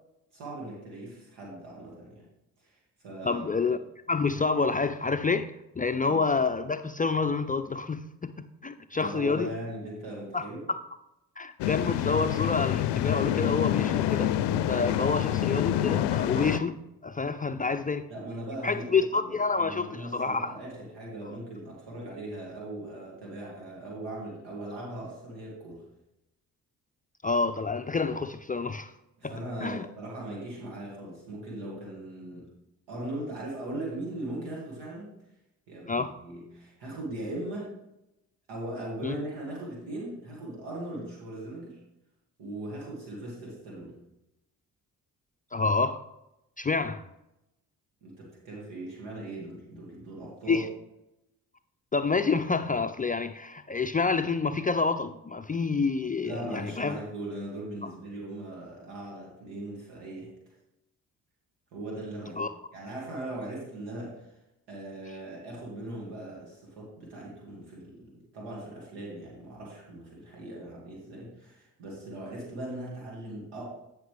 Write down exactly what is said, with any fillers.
صعب انك تلاقيه في حد عامة يعني. ف طب ال- مش صعب ولا حاجه، عارف ليه؟ لان هو ده كريستيانو رونالدو اللي انت قلت له. شخص هو ده رياضي. يعني اللي انت بتتخيله. كان متصور صوره على الانستجرام قبل كده وهو بيشوي كده. ف- فهو شخص رياضي وكده وبيشوي. فاهم؟ فانت عايز تاني. لا، ما انا بقى حته عندي بيصطاد دي انا ما شفتش انا بصراحه. بصراحة اخر حاجة ممكن اتفرج عليها او اتابعها او اعمل او العبها اصلا هي الكورة. اه طلع انت كده بتخش كريستيانو رونالدو. فانا بصراحة ما يجيش معايا خالص. ممكن لو كان ارنولد، عارف اقول لك مين اللي ممكن اخده فعلا يا ابني؟ اه. هاخد يا اما، او او بما ان مم. احنا هناخد اتنين، هاخد ارنولد شوارزنيجر وهاخد سيلفستر ستالون. اه اشمعنى؟ انت بتتكلم في ايه؟ اشمعنى ايه؟ دول دول دول ابطال. ايه؟ طب ماشي. ما اصل يعني اشمعنى الاثنين؟ ما في كذا بطل، ما في لا يعني معلش معاك، فاهم. دول انا دول بالنسبة لي هم اعلى اتنين في اي حتة. هو ده اللي انا اه. يعني عارف، انا لو عرفت ان انا آه، اخد منهم بقى الصفات بتاعتهم في ال... طبعا في الافلام يعني، ما اعرفش هم في الحقيقة عاملين ازاي. بس لو عرفت بقى ان انا اتعلم اه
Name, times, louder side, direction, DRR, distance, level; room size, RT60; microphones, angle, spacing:
voice 1, 0.3-2.2 2.6-2.7 3.0-3.4 6.1-6.2 8.9-10.6 18.1-18.9 19.2-25.8 29.2-32.5 32.9-35.1 35.7-37.7 38.5-41.8 42.4-44.0 48.0-50.6 56.2-60.3 61.7-62.4 62.7-64.3 64.7-73.7, right 1 dB, 80° right, -3 dB, 2.4 m, -39 dB
voice 2, 3.2-3.8 4.1-9.5 10.3-10.8 11.4-14.4 14.7-18.1 18.6-20.5 27.2-28.9 29.2-29.9 35.9-36.1 39.0-39.2 45.5-46.0 46.6-47.0 50.5-50.7 51.9-57.0 62.4-62.5, left 4 dB, 20° left, 8 dB, 0.4 m, -28 dB
sound 1, 11.6-16.6, left 11 dB, 70° left, 0.5 m, -27 dB
9.2 x 6.0 x 3.4 m, 0.89 s
hypercardioid pair, 50°, 42 cm